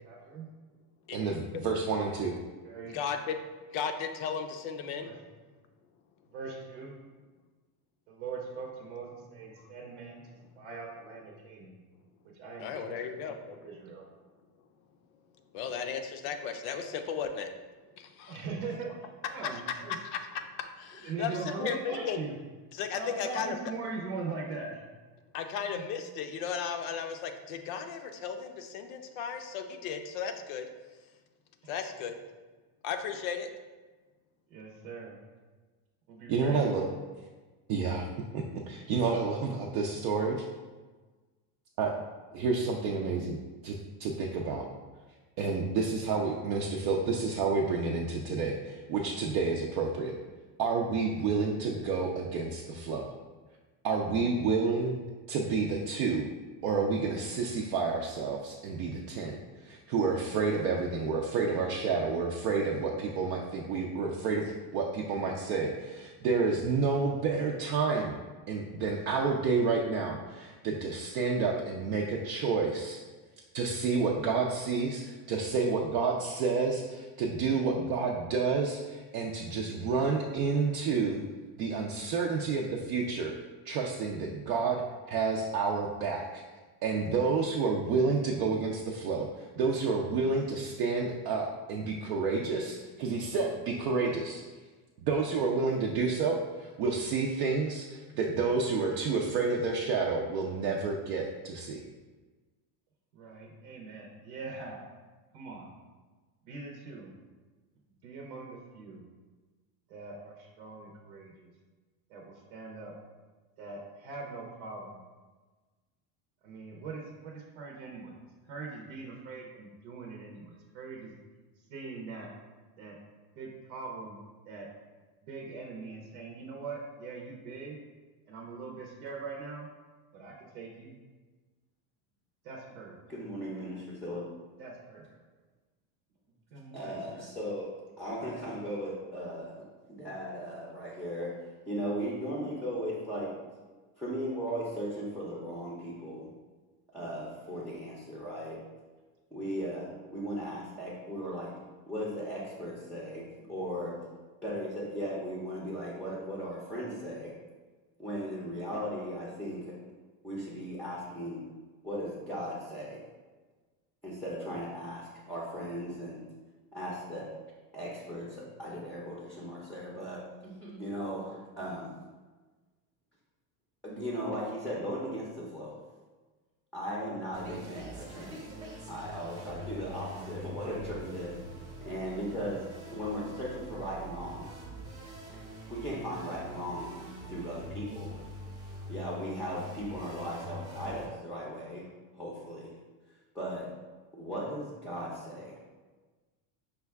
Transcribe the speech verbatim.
In the verse one and two. God did, God did tell him to send them in? Verse two, the Lord spoke to Moses, saying, send men to spy out the land of Canaan, which I am. All right, well, there you go. Of Israel. Well, that answers that question. That was simple, wasn't it? I'm sitting here thinking, it's like, I think I kind of... More easy ones like that. I kind of missed it, you know, and I, and I was like, did God ever tell them to send in spies? So he did, so that's good. That's good. I appreciate it. Yes, sir. We'll be you know what I love? Yeah. You know what I love about this story? Uh, here's something amazing to, to think about. And this is how we, Minister Phil, this is how we bring it into today, which today is appropriate. Are we willing to go against the flow? Are we willing to be the two, or are we going to sissify ourselves and be the ten? Who are afraid of everything. We're afraid of our shadow. We're afraid of what people might think. We, we're afraid of what people might say. There is no better time in, than our day right now than to stand up and make a choice to see what God sees, to say what God says, to do what God does, and to just run into the uncertainty of the future, trusting that God has our back. And those who are willing to go against the flow, those who are willing to stand up and be courageous, because he said, be courageous. Those who are willing to do so will see things that those who are too afraid of their shadow will never get to see. Right, amen. Yeah, come on. Be the two. Be among the few that are strong and courageous, that will stand up, that have no problem. I mean, what is what is courage anyways? Courage is being afraid and doing it anyways. Courage is seeing that that big problem, that big enemy, and saying, you know what? Yeah, you big, and I'm a little bit scared right now, but I can take you. That's courage. Good morning, Minister Philip. That's courage. Good morning. Uh, so I'm gonna kind of go with uh, Dad uh, right here. You know, we normally go with like. For me, we're always searching for the wrong people uh, for the answer, right? We uh, we want to ask, we were like, what does the experts say? Or better yet, we want to be like, what what do our friends say? When in reality, I think we should be asking, what does God say? Instead of trying to ask our friends and ask the experts. I did air quotation marks there, but, you know, um, you know, like he said, going against the flow. I am not a big fan of trends. I always try to do the opposite of what a trend is. And because when we're searching for right and wrong, we can't find right and wrong through other people. Yeah, we have people in our lives that will guide us the right way, hopefully. But what does God say?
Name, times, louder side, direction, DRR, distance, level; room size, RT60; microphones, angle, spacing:
voice 1, 0.0-0.5 2.6-3.0 5.0-5.2 6.3-7.0 8.1-11.8 12.2-13.0 13.3-14.0 18.3-20.0 21.0-22.3 23.0-24.8 25.7-25.8 34.5-35.2 36.1-37.0 54.4-54.9 103.1-104.8 105.3-105.7 106.4-107.1 108.0-109.1 109.9-111.5 112.1-112.9 113.6-115.0 116.4-121.2 121.7-122.3 122.8-123.0 123.4-124.2 124.5-124.7 125.2-127.8 128.3-129.7 130.1-131.0 132.4-133.0 134.6-135.2 136.5-137.3, right 4 dB, 85° right, -1 dB, 0.8 m, -42 dB
voice 2, 1.1-2.3 36.3-36.8 37.7-38.1 38.3-40.4 41.8-41.9 42.3-43.4 43.6-44.6 45.4-50.1 50.6-53.1 53.8-55.0 55.3-56.2 56.6-68.1 68.5-73.0 73.5-81.2 81.6-83.3 83.6-86.4 86.8-94.4 95.0-101.8, right 4 dB, 55° right, 0 dB, 0.5 m, -30 dB
voice 3, 2.9-3.4 3.7-5.1 12.6-13.6 15.5-17.5 18.0-18.4 19.9-22.2 22.7-23.6 25.3-30.7 31.7-32.1 32.8-33.5, left 6 dB, 70° left, 7 dB, 0.5 m, -35 dB
voice 4, 133.1-134.3 136.7-139.5 139.9-141.3 141.7-143.3 144.0-146.3 146.9-148.6 149.3-151.5 151.9-154.0 154.4-157.3 158.0-159.8 160.2-161.4 161.8-163.0 164.0-166.2 166.7-167.3 167.7-171.9 173.8-175.8 176.7-178.5 178.9-181.4 181.8-184.5 185.7-187.0 187.3-188.2 188.9-191.9 192.1-192.7 193.3-193.7 194.1-195.6, equal, ahead, -5 dB, 0.5 m, -37 dB
sound 1, 177.3-191.1, equal, 15° right, 0.9 m, -44 dB
5.2 x 2.3 x 3.4 m, 1.3 s
supercardioid pair, 140°, 43 cm